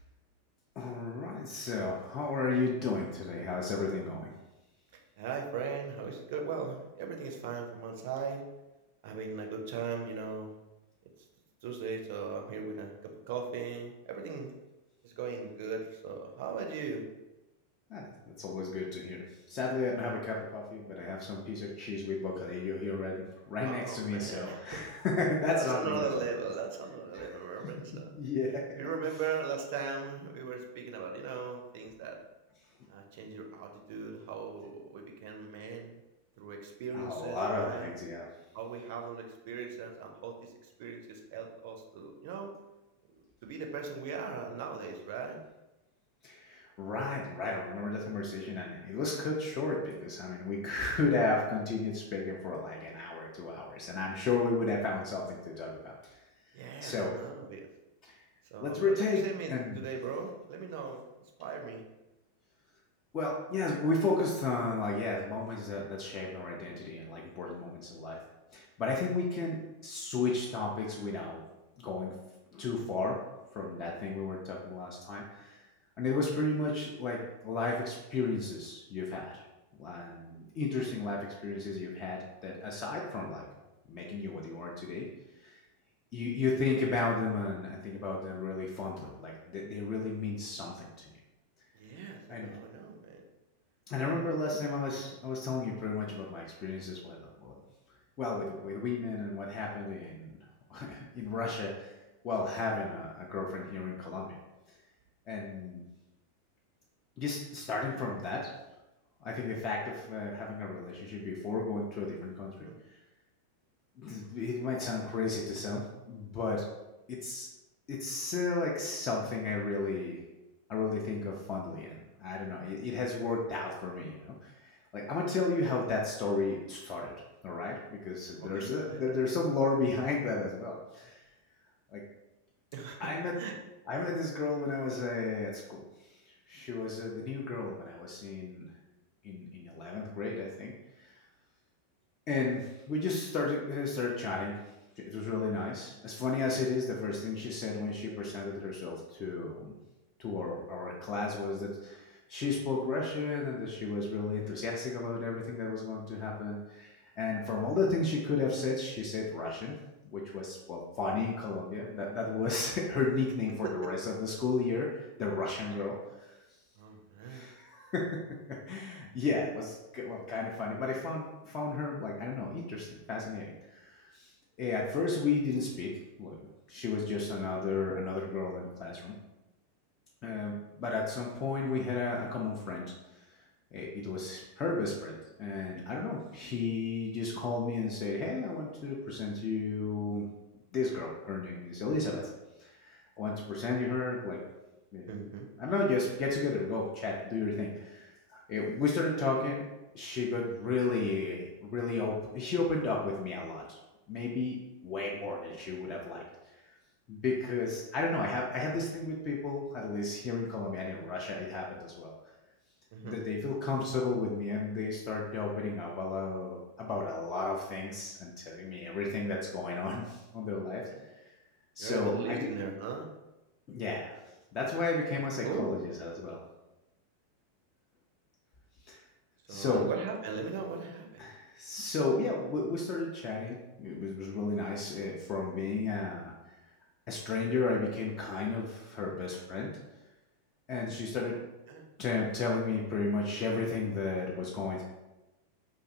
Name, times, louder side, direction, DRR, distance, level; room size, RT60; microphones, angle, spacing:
voice 1, 0.8-4.3 17.9-26.1 27.1-27.3 27.6-28.7 36.9-38.3 46.2-56.2 56.8-57.1 58.1-58.2 58.6-59.8 63.1-68.2 68.5-69.6 69.8-71.4 71.8-72.1 72.5-73.2 73.5-75.7 76.0-77.2 77.4-79.4 79.8-83.5 83.9-85.1 85.4-85.6 86.1-91.1 92.3-92.5 93.9-97.6 98.2-100.4 100.7-102.0 102.2-104.4 105.3-105.8 107.2-108.5 109.2-112.7 114.0-116.6 117.1-117.5 117.9-120.2 120.7-127.1 127.4-131.2 131.9-132.0 133.0-133.4 133.9-138.7 139.2-141.1 142.3-144.5 145.0-149.7 150.2-159.8 160.0-165.9 166.2-166.4 167.3-174.3 174.6-175.9 176.2-176.4 176.7-179.1 180.2-182.9 183.7-190.3 190.7-192.3 192.6-194.4 194.9-195.1 195.6-199.6 199.9-203.8 204.1-204.6 204.8-206.2 206.5-206.6 207.1-212.1 213.0-220.9 221.2-221.3 221.8-222.5 223.7-224.2 224.5-226.4 228.9-229.0 229.5-229.8 231.2-236.6 237.1-239.7 240.7-241.4 242.0-244.8, left 3 dB, 35° left, -2 dB, 0.4 m, -34 dB
voice 2, 5.2-8.4 9.0-10.6 11.6-14.5 15.0-17.1 23.6-24.8 25.5-28.1 28.7-32.2 32.9-36.0 36.4-37.9 38.5-42.5 43.4-45.4 56.5-57.7 58.5-61.0 61.4-61.8 80.9-81.2 91.7-93.2 94.0-94.2 112.7-112.8 128.4-129.2 132.7-133.1 133.4-133.6 163.6-163.9 166.8-167.4 177.0-177.4 195.1-195.5 212.9-213.2 220.9-221.0 221.8-223.1 225.4-225.8 229.5-231.3 235.7-235.8 241.3-241.4 241.7-241.9, right 5 dB, 50° right, 2 dB, 0.4 m, -39 dB
2.4 x 2.3 x 2.7 m, 1.0 s
figure-of-eight pair, 90°, 0 cm